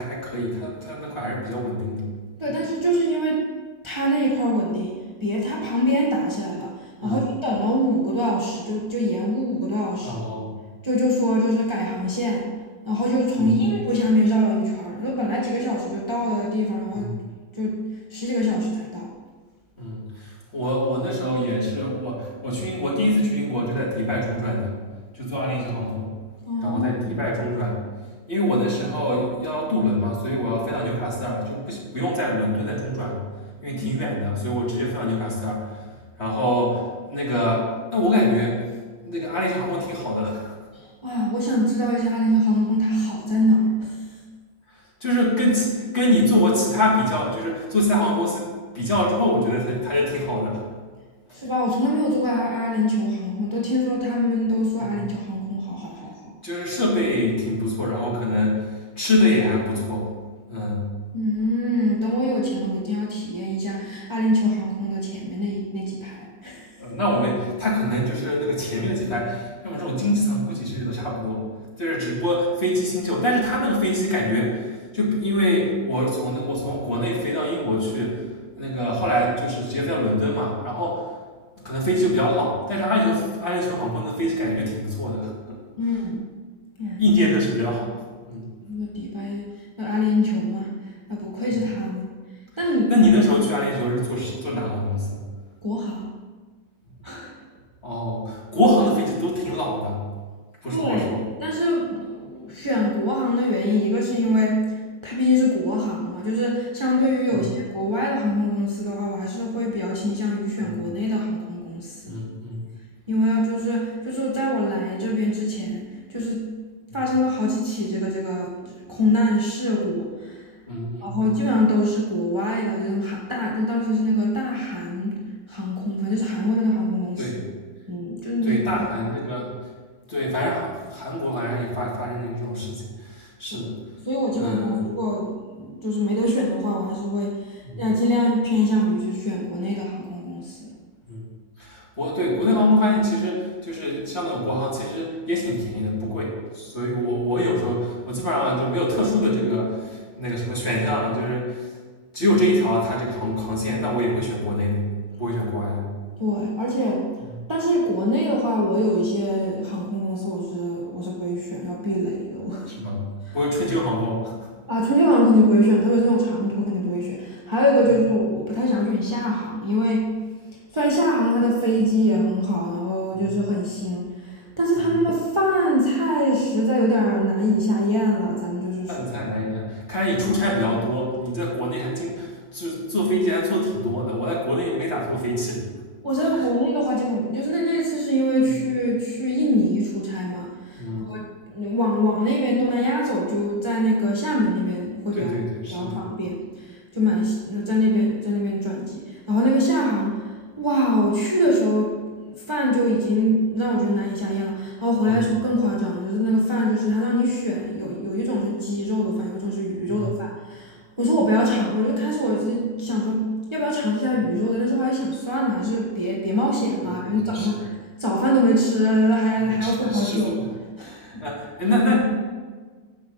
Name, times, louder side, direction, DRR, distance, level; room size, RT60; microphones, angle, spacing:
voice 1, 0.0-2.0 7.0-7.3 10.0-10.5 13.4-13.5 16.9-17.2 19.8-24.7 25.1-26.1 26.6-27.8 28.3-33.2 33.6-35.7 36.2-37.6 37.9-38.6 39.1-40.5 45.0-48.5 48.7-50.6 54.8-55.0 56.4-58.7 59.0-60.1 60.5-60.8 66.8-71.4 71.8-78.2 78.6-81.1 81.6-85.6 87.0-87.9 88.3-88.4 92.9-95.2 97.8-100.0 100.6-101.2 107.3-107.5 112.1-112.7 120.7-121.3 127.2-127.4 128.4-129.5 130.1-133.7 134.4-134.8 137.6-137.8 141.1-141.3 141.6-151.7 152.1-154.8 155.2-155.8 162.7-163.0 163.3-164.5 167.8-167.9 173.1-173.3 174.8-174.9 178.9-185.6 188.5-188.6 190.8-191.1 195.1-196.0 205.1-205.2 209.9-210.1 216.8-217.5 219.4-220.4 220.8-222.0, left 1 dB, 35° left, -4 dB, 2.4 m, -24 dB
voice 2, 2.4-3.5 3.8-10.2 10.8-12.5 12.8-17.1 17.5-17.8 18.1-19.1 26.5-27.3 33.8-34.0 40.7-44.0 51.3-56.3 61.1-66.6 85.8-86.3 86.8-87.0 88.6-89.5 89.8-92.1 92.6-92.9 95.6-96.1 97.0-97.3 100.7-101.1 101.4-112.2 113.1-116.5 116.9-120.4 121.0-125.2 125.5-127.2 127.9-128.6 133.5-133.7 134.0-140.7 156.2-157.1 157.5-162.8 163.3-163.4 164.7-170.2 170.7-178.9 186.0-191.2 191.5-195.3 195.7-200.3 200.6-201.9 202.5-217.7 218.0-221.3, equal, 20° right, -4 dB, 1.1 m, -23 dB
9.9 x 7.2 x 3.9 m, 1.4 s
omnidirectional pair, 2.0 m